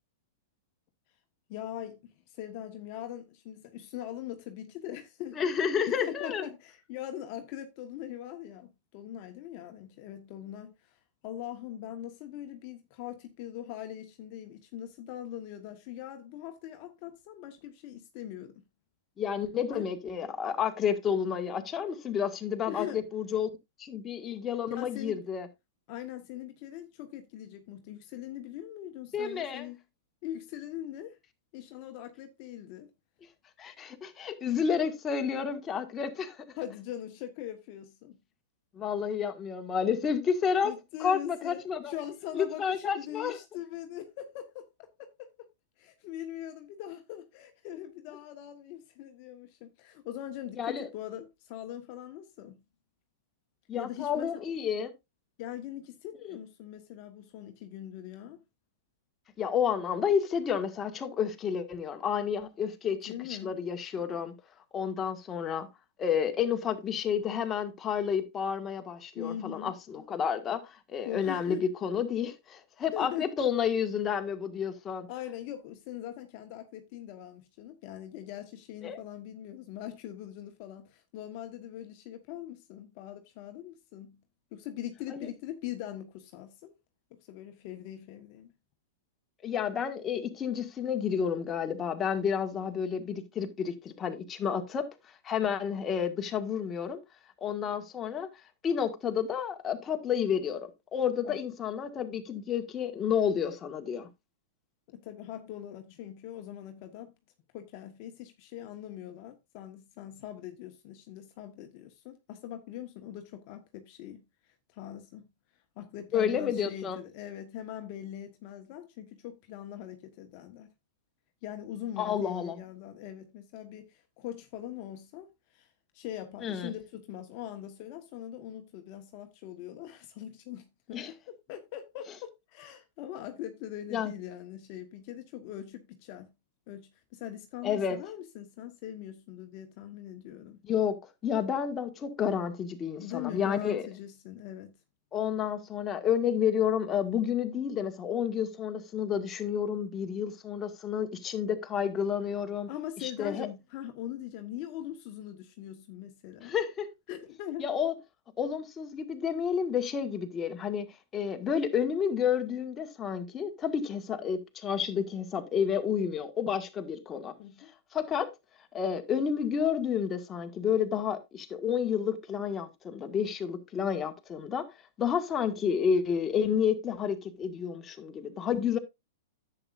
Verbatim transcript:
Ya Sevdacığım, yarın şimdi sen üstüne alınma tabii ki de. Yarın akrep dolunayı var ya. Dolunay değil mi yarınki? Evet, dolunay. Allah'ım, ben nasıl böyle bir kaotik bir ruh hali içindeyim. İçim nasıl darlanıyor da. Şu ya bu haftayı atlatsam başka bir şey istemiyorum. Yani ne Ay, demek e, akrep dolunayı açar mısın biraz? Şimdi ben akrep burcu olduğum için bir ilgi ya alanıma seni girdi. aynen seni bir kere çok etkileyecek muhtemelen. Yükselenini biliyor muydun Değil sen? mi? Senin yükselenin ne? İnşallah o da akrep değildi. Üzülerek söylüyorum ki akrep. Hadi canım, şaka yapıyorsun. Vallahi yapmıyorum maalesef ki Serap. Ciddi Korkma misin? kaçma Şu an ben. sana Lütfen bakışım kaçma. değişti benim. Bilmiyorum, bir daha bir daha aranmayayım seni diyormuşum. O zaman canım, dikkat et Yani bu arada, sağlığın falan nasıl? Ya ya da hiç sağlığım mesela iyi. gerginlik hissetmiyor musun mesela bu son iki gündür ya? Ya o anlamda hissediyorum. Mesela çok öfkeleniyorum. Ani öfke Değil mi? çıkışları yaşıyorum. Ondan sonra e, en ufak bir şeyde hemen parlayıp bağırmaya Hı başlıyor falan. hı. Aslında o kadar da e, önemli bir konu değil. Hep akrep dolunayı yüzünden mi bu diyorsun? Aynen, yok senin zaten kendi akrepliğin de varmış canım. Yani ge- gerçi şeyini E, falan bilmiyoruz. Merkür burcunu falan. Normalde de böyle şey yapar mısın? Bağırıp çağırır mısın? Yoksa biriktirip Hani biriktirip birden mi kutsarsın? Yoksa böyle fevri fevri mi? ya ben e, ikincisine giriyorum galiba. Ben biraz daha böyle biriktirip biriktirip hani içime atıp hemen e, dışa vurmuyorum. Ondan sonra bir noktada da e, patlayıveriyorum. Orada da Ha, insanlar tabii ki diyor ki ne oluyor sana diyor. e, tabii haklı olarak, çünkü o zamana kadar poker face hiçbir şey anlamıyorlar. Sen, sen sabrediyorsun, içinde sabrediyorsun. Aslında bak, biliyor musun, o da çok akrep şeyi tarzı. Akrepler Öyle mi biraz diyorsun? şeydir. Evet, hemen belli etmezler. Çünkü çok planlı hareket ederler. Yani uzun Allah vadeli iyi Allah. yerler. Evet, mesela bir koç falan olsa şey yapar, Hmm. içinde tutmaz. O anda söyler, sonra da unutur. Biraz salakça oluyorlar. Salakça. Ama akrepler öyle değil Ya yani, şey bir kere çok ölçüp biçer. Ölç. Mesela risk almayı sever evet. misin sen? Sevmiyorsundur diye tahmin ediyorum. Yok. Ya ben daha çok garantici bir Değil insanım. mi? Yani Garanticisin, evet. ondan sonra örnek veriyorum e, bugünü değil de mesela on gün sonrasını da düşünüyorum. Bir yıl sonrasını içinde kaygılanıyorum. Ama İşte he- Sevdacığım, ha onu diyeceğim. Niye olumsuzunu düşünüyorsun mesela? ya o olumsuz gibi demeyelim de şey gibi diyelim. Hani e, böyle önümü gördüğümde sanki tabii ki hesa- e, çarşıdaki hesap eve uymuyor. O başka bir konu. Hı hı. Fakat e, önümü gördüğümde sanki böyle daha işte on yıllık plan yaptığımda, beş yıllık plan yaptığımda daha sanki e, emniyetli hareket ediyormuşum gibi, daha güven.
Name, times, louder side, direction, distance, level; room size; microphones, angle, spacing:
voice 1, 1.5-5.4 5.9-18.6 19.7-19.9 22.7-23.0 24.7-25.2 25.9-29.8 30.2-31.2 31.5-32.9 36.6-38.2 40.6-45.5 45.8-52.6 53.8-54.3 55.4-58.4 63.1-63.6 69.1-69.8 71.0-71.7 72.9-73.5 75.1-84.2 84.5-86.8 87.1-88.5 101.2-101.4 104.9-107.1 107.5-114.2 114.7-115.2 115.8-120.7 121.4-136.3 136.7-140.6 143.0-144.8 152.7-156.5 157.1-157.7 167.4-167.7, left 12 dB, 50° left, 1.4 m, -41 dB
voice 2, 5.4-6.4 19.2-23.5 23.8-25.5 29.1-29.7 33.6-36.5 38.8-40.7 41.0-41.9 42.3-43.3 50.6-50.9 53.7-54.9 59.4-64.3 64.7-65.7 66.0-75.1 78.8-79.0 85.1-85.3 89.4-94.9 95.2-97.0 97.4-98.3 98.6-104.1 116.1-117.0 122.0-122.6 126.4-126.7 130.9-131.1 133.9-134.1 137.6-138.0 140.6-143.8 145.1-152.7 153.0-153.5 156.4-156.9 157.6-157.9 158.4-160.9 161.1-167.3 167.9-168.3 168.7-174.7 175.0-178.8, left 7 dB, 25° left, 1.8 m, -30 dB
11.0 x 8.3 x 2.6 m
hypercardioid pair, 110°, 0 cm